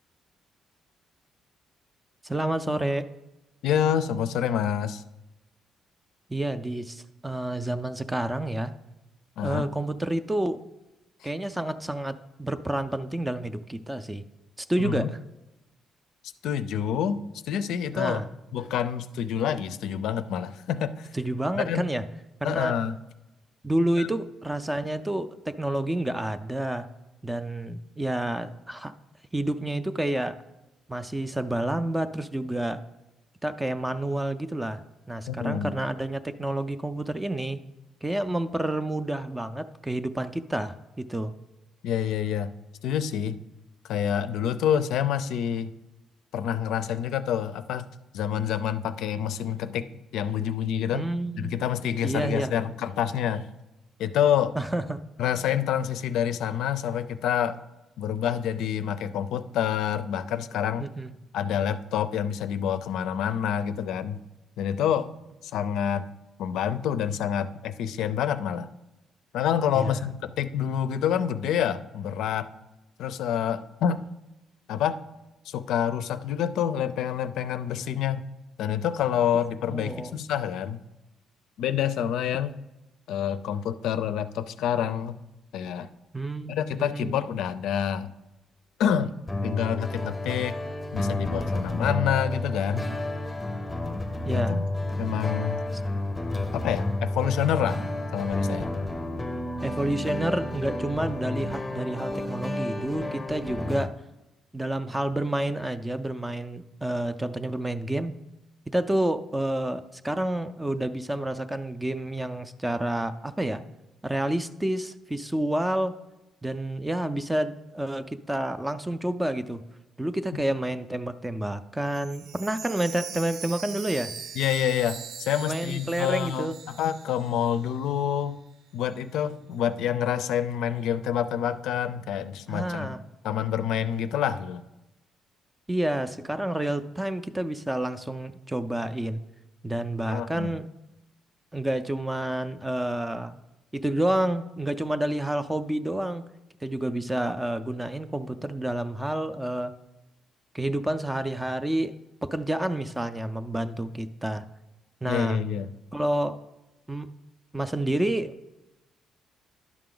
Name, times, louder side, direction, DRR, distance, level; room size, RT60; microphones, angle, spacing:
voice 1, 2.2-3.1 6.3-8.7 9.4-10.6 11.2-14.2 14.6-15.2 17.9-18.3 21.1-22.0 22.4-22.8 23.6-26.9 27.2-28.9 29.3-30.4 30.9-32.8 33.4-34.8 35.1-37.6 38.0-41.3 50.9-51.6 52.0-52.5 54.6-55.0 60.8-61.1 69.7-69.9 79.7-80.2 86.1-87.2 94.2-94.6 99.6-103.9 104.5-108.1 108.7-113.6 114.0-116.0 116.4-119.6 120.0-124.1 125.4-126.6 132.5-133.0 135.7-139.2 139.6-140.7 141.5-143.4 143.7-146.3 146.6-149.7 150.5-151.9 152.2-154.4 155.0-155.4 155.9-156.4 156.9-157.1 157.5-158.3, right 1 dB, 10° right, 11 dB, 0.3 m, -29 dB
voice 2, 3.6-5.0 9.4-9.7 14.8-15.1 16.4-17.2 17.5-18.2 18.5-21.1 21.5-21.9 22.4-22.9 24.0-24.1 35.3-35.8 41.8-42.5 42.8-43.4 43.8-45.7 46.3-47.9 48.1-49.9 50.1-51.1 51.4-53.5 54.0-54.5 55.2-57.6 58.0-60.9 61.3-64.2 64.6-65.1 65.4-66.0 66.4-68.7 69.3-72.5 73.0-74.0 74.7-75.0 75.5-78.2 78.6-80.8 81.6-82.6 83.1-85.2 85.5-85.9 86.5-88.1 88.8-89.1 89.4-90.6 90.9-92.9 94.3-94.7 95.0-95.6 96.5-97.8 98.1-98.7 124.4-128.4 128.7-132.9 133.2-134.6 140.1-140.5 155.1-155.7, left 9 dB, 80° left, 13 dB, 0.4 m, -27 dB
sound 1, 89.3-103.9, left 2 dB, 10° left, 0.7 m, -30 dB
Chime, 121.9-127.8 128.1-128.2 128.8-128.9, right 7 dB, 70° right, 0.6 m, -41 dB
11.0 x 5.8 x 3.8 m, 0.99 s
cardioid pair, 150°, 0 cm